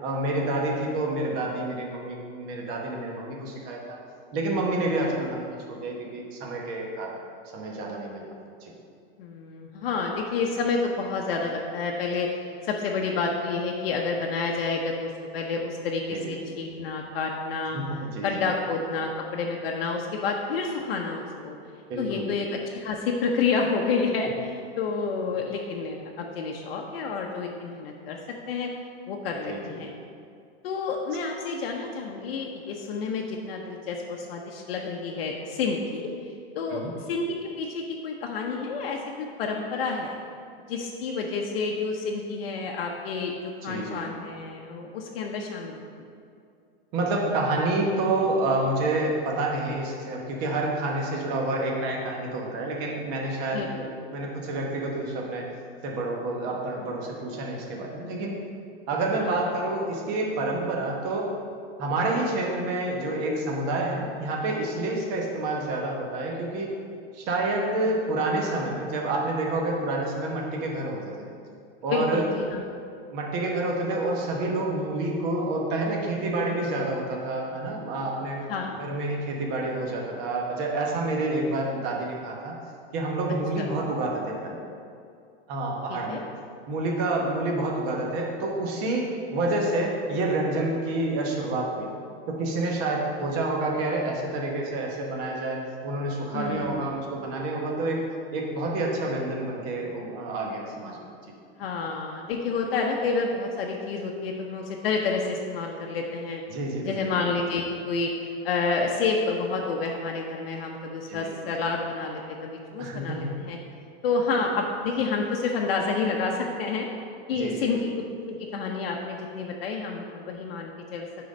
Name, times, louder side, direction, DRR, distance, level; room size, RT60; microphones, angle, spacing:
voice 1, 0.0-4.0 4.3-7.2 7.5-8.2 8.6-8.7 16.1-16.3 17.7-18.5 21.9-22.3 29.4-29.9 36.7-36.9 43.6-44.0 46.9-55.5 55.8-58.4 58.9-61.3 61.8-66.7 67.1-71.3 71.8-72.3 73.1-78.4 78.7-82.6 82.9-84.6 85.5-86.3 86.7-91.9 92.3-98.0 98.3-101.0 106.5-107.0 111.1-111.3 112.8-113.3 117.4-117.8, right 2 dB, 30° right, -1 dB, 1.0 m, -28 dB
voice 2, 9.2-17.8 18.2-21.6 22.0-28.2 28.5-28.7 29.1-29.9 30.6-40.2 40.7-45.8 53.5-53.9 59.2-59.4 71.9-72.6 78.5-78.8 83.6-83.7 85.9-86.2 93.0-93.1 96.3-97.0 101.6-106.4 106.8-113.6 114.0-116.9 117.3-117.9 118.3-121.1, left 4 dB, 65° left, 0 dB, 0.8 m, -29 dB
9.5 x 3.8 x 5.1 m, 2.4 s
supercardioid pair, 175°, 31 cm